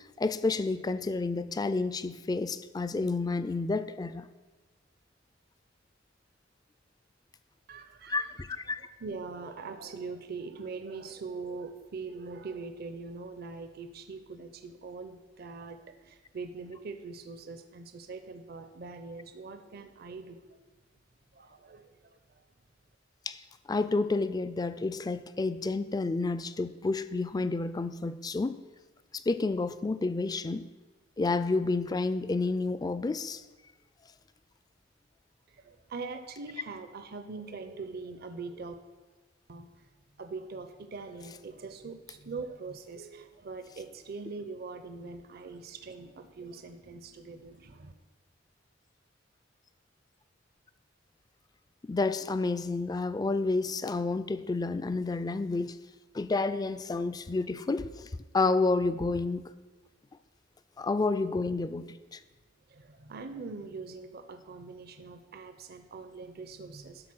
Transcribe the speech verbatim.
especially considering the challenge she faced as a woman in that era. Yeah, absolutely. It made me so feel motivated, you know, like if she could achieve all that with limited resources and societal bar- barriers, what can I do? I totally get that. It's like a gentle nudge to push behind your comfort zone. Speaking of motivation, have you been trying any new hobbies? I actually have. I have been trying to lean a bit of a bit of Italian. It's a so, slow process, but it's really rewarding when I string a few sentences together. That's amazing. I have always uh, wanted to learn another language. Italian sounds beautiful. How are you going? How are you going about it? I'm using a combination of apps and online resources.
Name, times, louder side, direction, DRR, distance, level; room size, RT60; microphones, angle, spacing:
voice 1, 0.2-4.3 8.1-8.8 23.3-23.4 23.7-28.6 29.1-30.7 31.2-33.4 51.8-55.8 56.1-59.5 60.8-62.2, left 3 dB, 20° left, 13 dB, 0.3 m, -30 dB
voice 2, 7.7-8.3 8.8-20.4 21.3-22.0 22.3-22.4 35.5-38.7 39.5-39.8 40.2-47.9 62.7-67.1, right 4 dB, 55° right, 8 dB, 0.6 m, -42 dB
12.0 x 4.2 x 6.1 m, 1.3 s
head